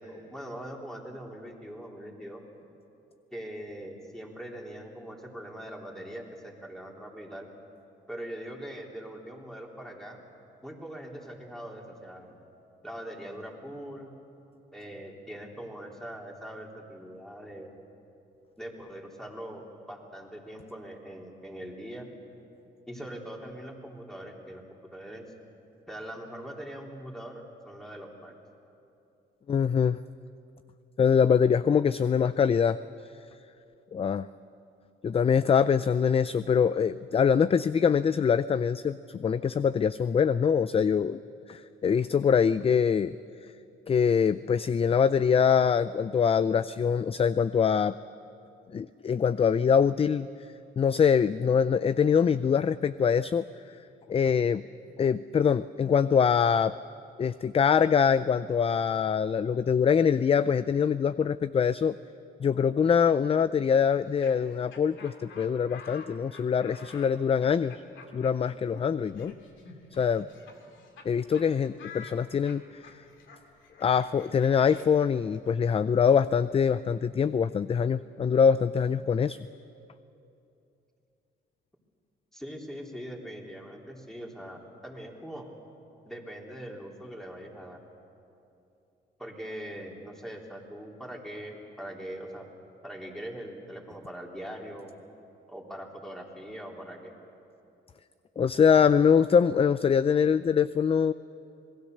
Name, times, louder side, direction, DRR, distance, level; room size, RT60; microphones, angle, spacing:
voice 1, 0.0-2.4 3.3-7.5 8.1-10.2 10.6-12.4 12.8-14.1 14.7-17.7 18.6-22.1 22.9-25.2 25.9-28.3 82.3-85.5 86.0-87.8 89.2-92.5 92.8-94.9 95.5-97.1, equal, ahead, 0 dB, 3.6 m, -42 dB
voice 2, 29.5-30.0 31.0-32.8 33.9-34.3 35.0-41.2 41.5-43.2 43.9-47.9 48.7-50.3 50.8-53.7 54.1-54.6 55.0-56.7 57.2-62.0 62.4-67.7 68.1-69.3 69.9-70.3 71.1-72.9 73.8-79.4 98.4-101.1, left 7 dB, 30° left, 15 dB, 0.4 m, -24 dB
Laughter, 63.9-71.1 71.3-71.5 71.8-77.5, left 5 dB, 75° left, 2.4 m, -50 dB
26.0 x 19.5 x 6.7 m, 2.7 s
cardioid pair, 90°, 20 cm